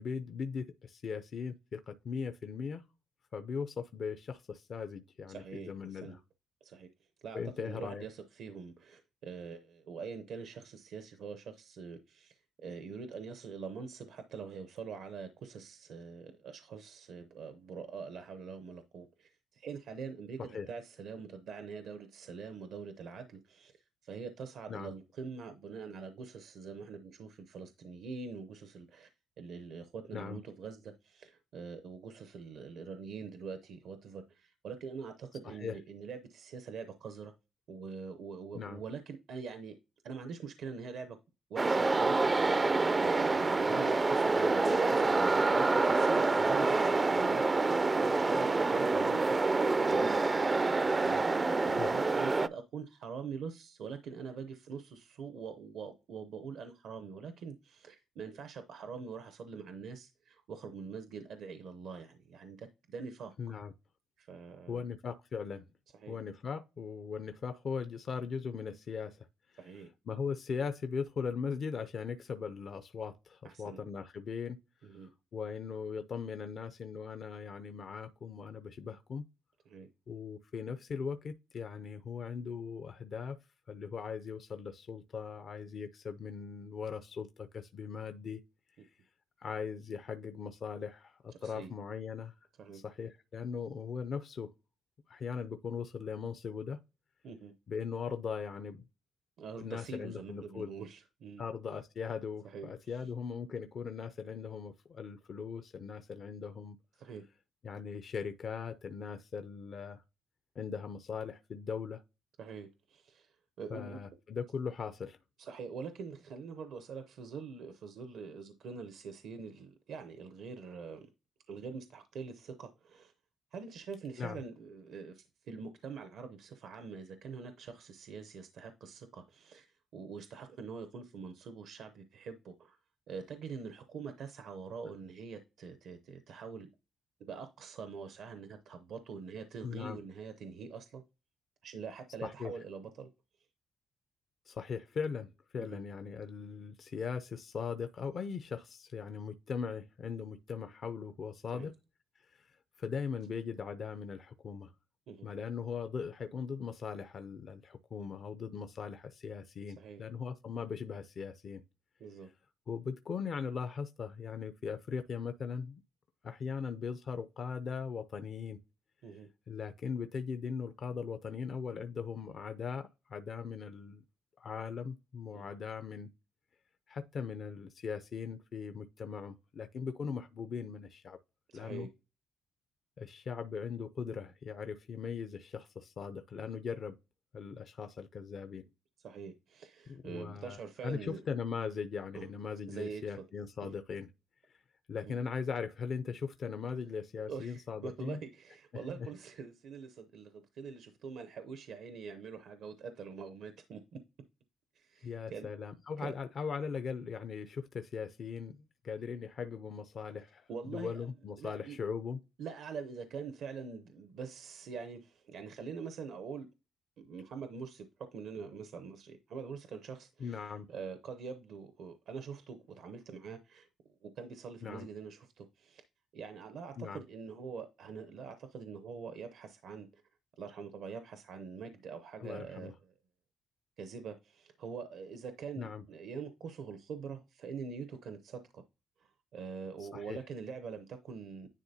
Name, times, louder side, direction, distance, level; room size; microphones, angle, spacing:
voice 1, 0.0-2.8 3.3-6.2 7.3-8.1 20.4-20.7 24.7-24.9 30.1-30.4 35.4-35.8 38.5-38.8 51.7-52.0 63.4-63.7 64.7-65.7 66.1-69.3 69.7-74.6 74.9-79.2 80.1-83.4 83.7-88.4 89.4-92.3 92.7-94.5 95.1-96.8 97.7-98.8 99.6-100.7 101.4-106.8 107.6-110.0 110.6-112.0 113.7-115.2 124.2-124.4 139.6-140.0 142.2-142.5 144.5-151.7 152.3-154.7 155.2-161.6 162.7-165.8 166.2-168.6 169.5-174.0 174.4-176.1 176.9-181.2 181.5-181.9 183.0-187.0 187.3-188.6 189.9-194.1 194.9-198.2 198.7-199.1 205.0-208.6 208.8-212.2 220.2-220.7 224.6-224.9 226.8-227.0 232.2-232.7 235.6-235.8 239.8-240.2, left 6 dB, 55° left, 0.5 m, -39 dB
voice 2, 5.3-6.2 6.6-6.9 7.2-29.1 29.4-37.3 37.7-39.8 40.0-41.2 41.5-42.7 43.0-50.4 51.0-63.5 64.2-64.8 66.0-66.2 69.6-69.9 73.4-73.8 74.8-75.1 79.7-79.9 91.4-91.7 92.6-92.8 97.2-97.5 99.4-101.4 102.4-103.1 107.0-107.2 112.4-114.0 115.4-121.1 121.5-123.1 123.5-132.8 133.1-136.7 137.2-141.0 141.6-143.1 145.6-145.8 151.5-151.7 155.1-155.3 159.8-160.0 162.0-162.3 169.0-169.3 175.3-175.5 181.5-181.9 189.0-191.2 192.1-192.3 192.7-193.0 193.6-193.8 195.0-195.2 197.3-204.0 204.7-205.5 206.0-206.1 210.5-211.1 211.4-211.8 212.4-216.5 217.0-223.7 224.0-225.8 226.1-230.0 230.4-232.7 233.8-238.6 239.0-241.5, right 5 dB, 70° right, 0.6 m, -44 dB
sound 1, 41.6-52.5, right 3 dB, 25° right, 0.3 m, -27 dB
9.9 x 3.6 x 2.7 m
cardioid pair, 90°, 0 cm